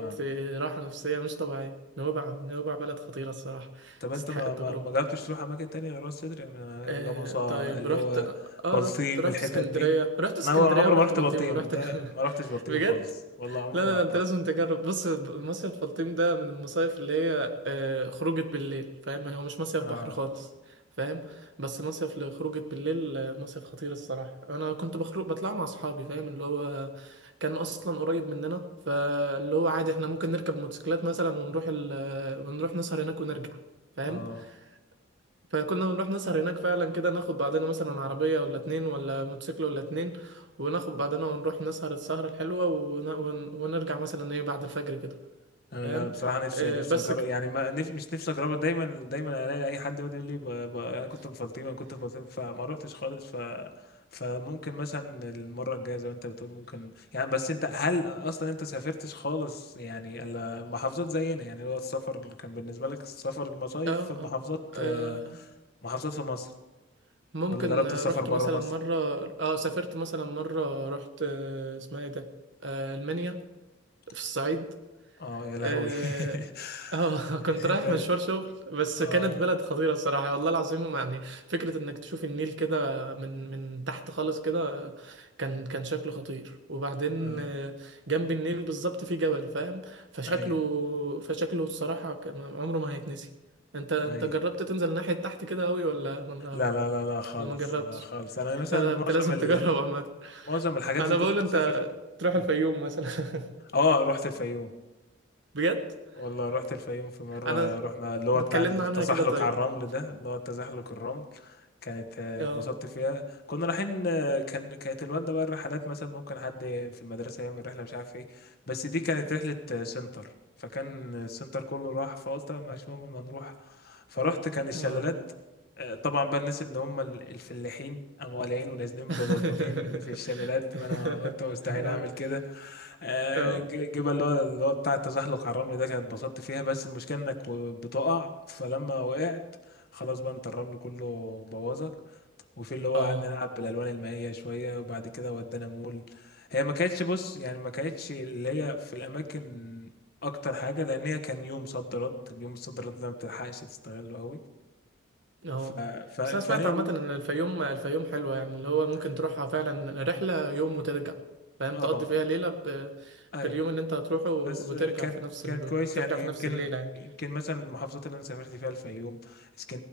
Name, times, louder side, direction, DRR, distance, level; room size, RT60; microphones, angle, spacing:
voice 1, 0.0-4.0 4.3-4.8 6.9-8.3 8.6-8.9 9.2-12.1 12.7-13.0 13.5-20.5 21.0-33.5 34.0-34.6 35.5-45.1 45.8-46.1 46.6-47.2 63.9-64.3 64.7-65.4 67.3-72.3 72.6-73.4 74.1-74.7 75.6-76.4 76.9-93.3 93.7-96.7 97.4-98.0 98.7-100.5 101.0-101.9 102.2-103.5 105.5-105.8 107.4-107.7 108.3-109.5 112.4-112.7 124.7-125.0 129.1-130.5 130.9-131.3 131.7-132.0 133.3-133.7 142.9-143.3 155.4-155.8 156.3-161.2 161.6-166.9, right 2 dB, 70° right, 8 dB, 1.3 m, -30 dB
voice 2, 4.0-8.3 8.7-9.9 10.4-13.0 13.4-14.0 19.8-20.1 34.0-34.4 45.7-53.7 54.1-65.5 65.8-66.5 67.5-68.6 75.2-77.0 77.6-78.1 79.0-79.4 87.2-87.4 90.2-90.5 94.0-94.3 96.5-99.6 100.5-101.2 102.3-102.4 103.7-104.7 106.2-111.6 111.8-120.3 120.6-125.2 125.8-139.4 139.7-141.9 142.6-149.9 150.2-154.4 155.6-156.9 161.7-162.1 163.3-163.5 164.4-165.1 165.4-166.7 167.0-169.8, left 2 dB, 50° left, 6 dB, 1.3 m, -32 dB
17.0 x 12.0 x 4.9 m, 1.1 s
head